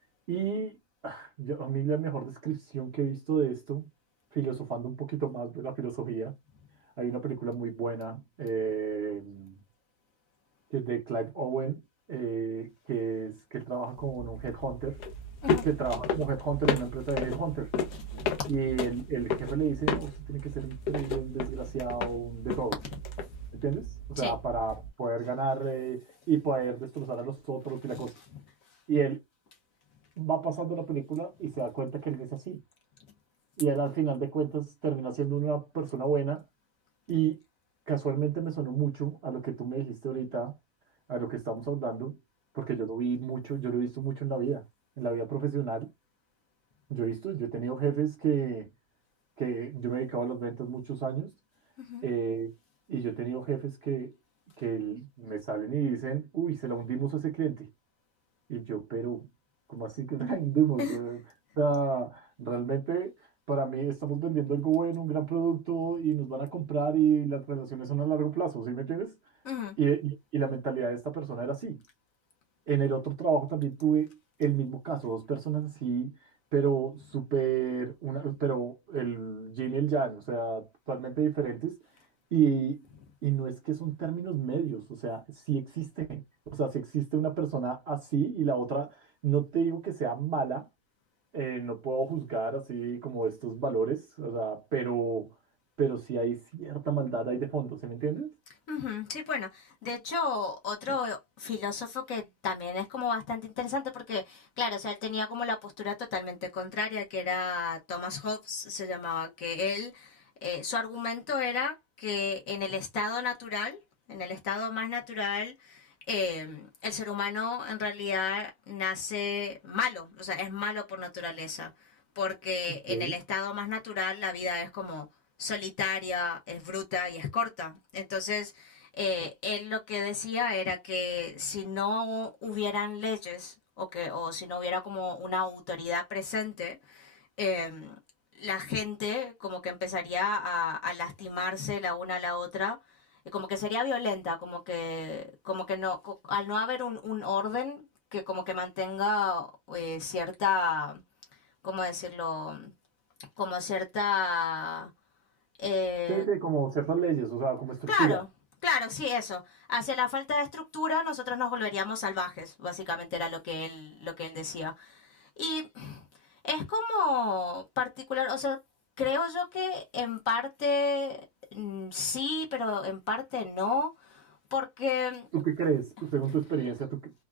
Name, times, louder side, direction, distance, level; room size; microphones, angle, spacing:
voice 1, 0.3-0.8 1.0-3.8 4.3-6.4 7.0-9.6 10.7-11.8 12.1-15.0 15.6-17.7 18.5-22.8 23.5-28.1 28.9-29.2 30.2-32.6 33.6-36.4 37.1-37.4 37.9-40.5 41.1-42.2 42.5-44.6 45.0-45.9 46.9-48.7 49.4-51.3 52.0-52.5 52.9-54.1 54.6-57.7 58.5-59.3 59.7-61.2 61.6-63.1 63.5-69.2 69.8-71.8 72.7-76.1 76.5-81.8 82.3-82.8 83.2-86.2 86.5-90.7 91.3-95.3 95.8-98.3 122.9-123.2 129.2-129.3 156.1-158.2 175.3-177.1, right 6 dB, 50° right, 0.8 m, -30 dB
sound 1, 14.0-24.9, left 4 dB, 80° left, 1.1 m, -34 dB
voice 2, 17.9-18.3 24.2-24.3 51.8-52.0 60.8-61.0 69.4-69.8 98.7-113.8 114.1-115.8 116.1-121.7 122.2-125.1 125.4-137.9 138.4-142.8 143.3-147.8 148.1-151.0 151.6-152.7 153.4-154.9 155.6-156.2 157.9-158.3 158.6-159.4 159.7-165.1 165.4-166.0 166.4-168.6 169.0-171.2 171.5-174.2 174.5-175.3, left 4 dB, 60° left, 1.2 m, -32 dB
3.6 x 2.2 x 2.3 m
omnidirectional pair, 1.7 m